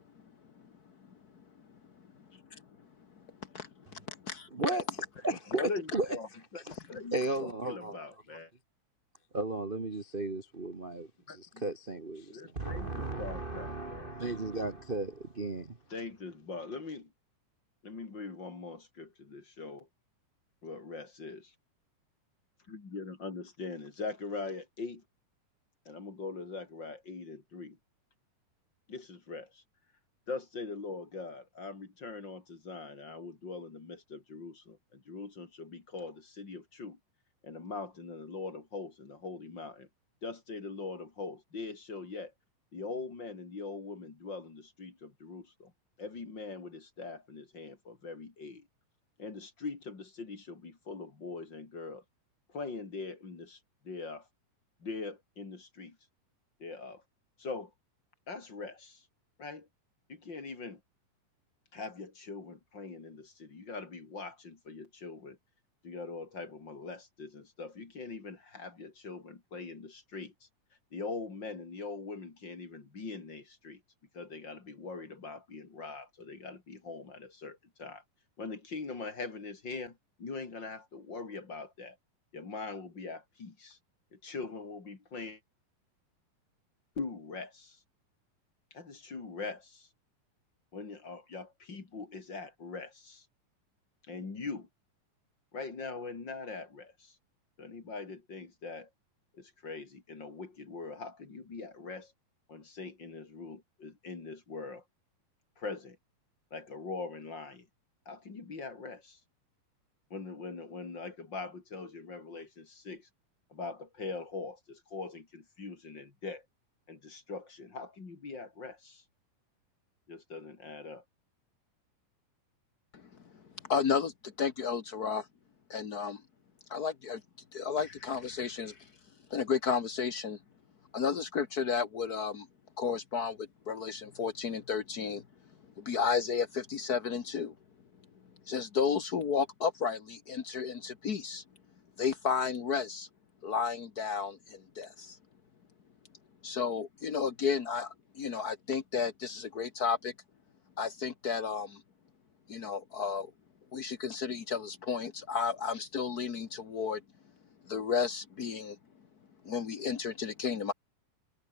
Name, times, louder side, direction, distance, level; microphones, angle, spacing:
voice 1, 4.5-4.8 5.2-6.1 6.7-6.8 7.1-8.0 9.3-15.8, right 2 dB, 90° right, 0.4 m, -35 dB
voice 2, 5.5-6.6 6.9-8.5 11.3-11.6 12.3-14.1 15.9-17.1 17.8-19.9 20.6-21.5 22.7-25.0 25.9-27.8 28.9-29.6 30.3-37.0 37.4-39.9 40.2-42.3 42.7-45.7 46.0-48.7 49.2-52.0 52.5-54.3 54.8-56.0 56.6-57.0 57.4-57.7 58.3-59.1 59.4-59.7 60.1-60.8 61.7-65.4 65.8-70.5 70.9-73.8 74.1-78.0 78.4-82.0 82.3-83.8 84.1-85.4 87.0-87.8 88.7-89.9 90.7-93.3 94.0-94.7 95.5-97.2 97.6-98.9 99.3-102.1 102.5-104.8 105.6-106.0 106.5-107.7 108.1-109.2 110.1-113.1 113.5-116.5 116.9-119.0 120.1-121.0, left 4 dB, 35° left, 3.5 m, -42 dB
voice 3, 123.7-125.3 125.7-126.2 126.7-127.2 127.5-128.9 129.3-130.4 130.9-132.5 132.8-135.2 135.8-137.5 138.5-141.4 142.0-143.1 143.4-145.2 146.4-150.1 150.8-151.8 152.5-153.3 153.7-157.0 157.7-158.8 159.4-160.7, left 6 dB, 80° left, 0.8 m, -32 dB
omnidirectional pair, 4.0 m